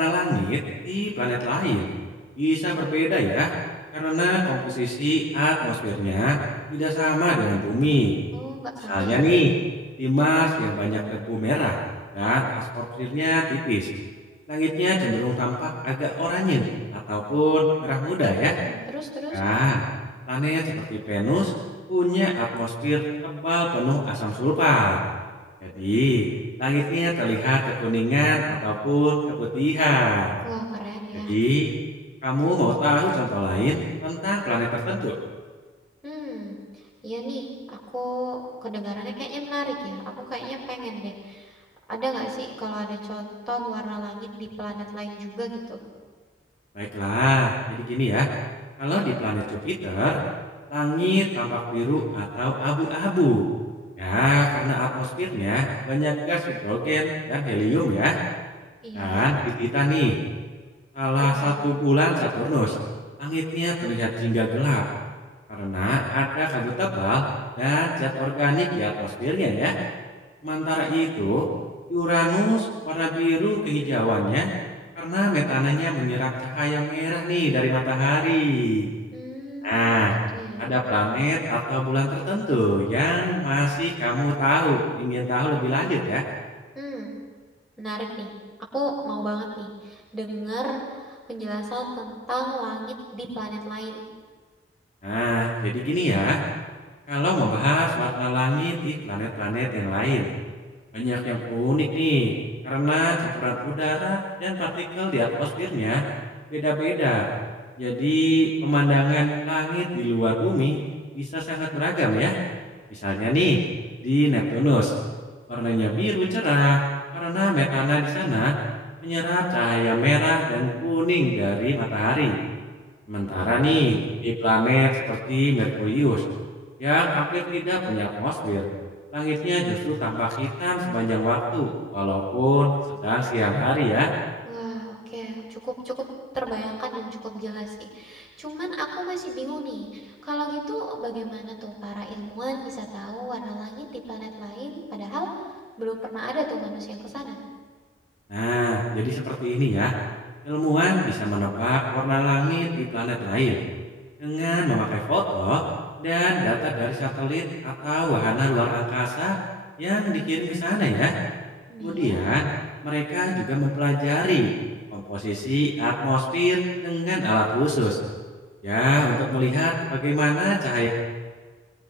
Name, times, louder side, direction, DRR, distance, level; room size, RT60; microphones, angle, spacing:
voice 1, 0.0-1.9 2.4-3.5 3.9-6.4 6.7-8.2 8.9-9.5 10.0-11.8 12.1-13.9 14.5-18.6 19.3-19.8 20.3-21.5 21.9-25.0 25.6-26.3 26.6-30.4 31.1-31.7 32.2-35.2 46.7-48.3 48.8-50.2 50.7-53.5 54.0-58.2 58.9-60.2 60.9-62.8 63.2-64.9 65.5-67.3 67.6-69.8 70.4-71.5 71.9-74.5 74.9-78.9 79.6-80.1 80.6-86.2 95.0-96.4 97.1-100.3 100.9-102.3 102.6-106.1 106.5-107.3 107.8-110.8 111.1-112.4 112.9-113.6 114.0-114.9 115.5-116.8 117.1-118.6 119.0-122.4 123.1-126.2 126.8-128.7 129.1-134.1 148.3-150.0 150.4-153.6 154.2-155.7 156.0-159.4 159.8-161.2 161.8-162.5 162.8-164.5 164.9-168.0 168.6-170.9, left 1 dB, 40° left, -1 dB, 3.0 m, -23 dB
voice 2, 8.3-9.3 18.5-19.4 30.4-31.3 36.0-37.5 37.9-41.6 41.9-45.8 58.8-59.3 61.4-61.6 79.1-80.7 86.7-87.1 87.8-88.3 88.7-94.0 123.3-124.0 134.4-136.1 136.3-147.4 161.7-162.2, right 1 dB, ahead, -4 dB, 6.8 m, -33 dB
25.0 x 25.0 x 6.4 m, 1.4 s
head